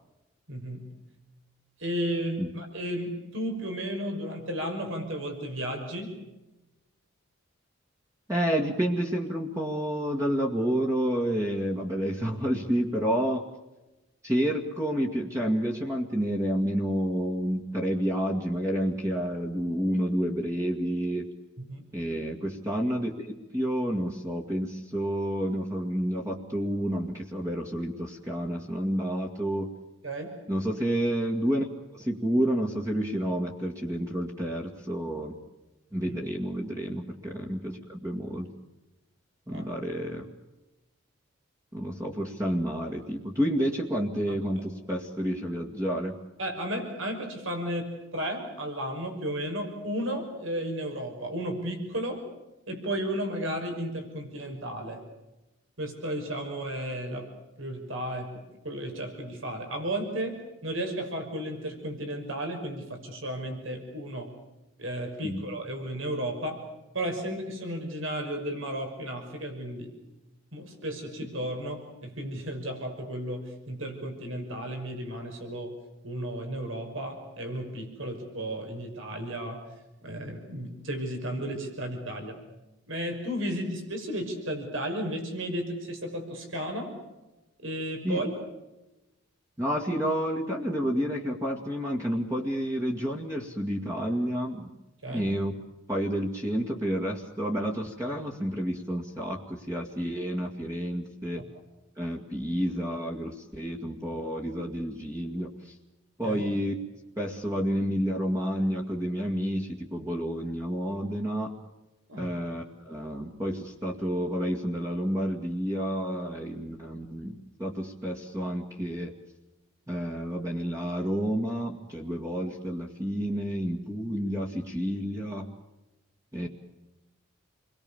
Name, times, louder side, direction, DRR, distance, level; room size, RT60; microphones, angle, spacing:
voice 1, 0.5-0.9 1.8-6.1 21.6-21.8 30.0-30.3 36.1-36.2 39.5-39.7 44.3-44.4 46.4-52.2 52.7-55.0 55.8-57.3 57.6-60.4 60.6-64.3 64.8-66.6 66.9-69.9 70.5-75.7 76.0-79.6 80.0-82.4 82.9-86.9 87.6-88.3 95.0-95.2 101.4-101.5 106.2-106.4 112.1-112.3 126.4-126.5, right 1 dB, 70° right, 4 dB, 5.8 m, -34 dB
voice 2, 8.3-13.5 14.2-21.3 21.9-29.7 30.5-35.4 35.9-38.5 39.5-40.3 41.7-46.1 65.2-65.4 88.0-88.2 89.6-94.7 95.1-95.5 95.9-101.5 102.0-105.8 106.2-106.7 107.2-111.5 112.2-119.1 119.9-125.5 126.3-126.5, equal, 15° right, 0 dB, 2.1 m, -30 dB
29.5 x 22.5 x 7.0 m, 1.0 s
head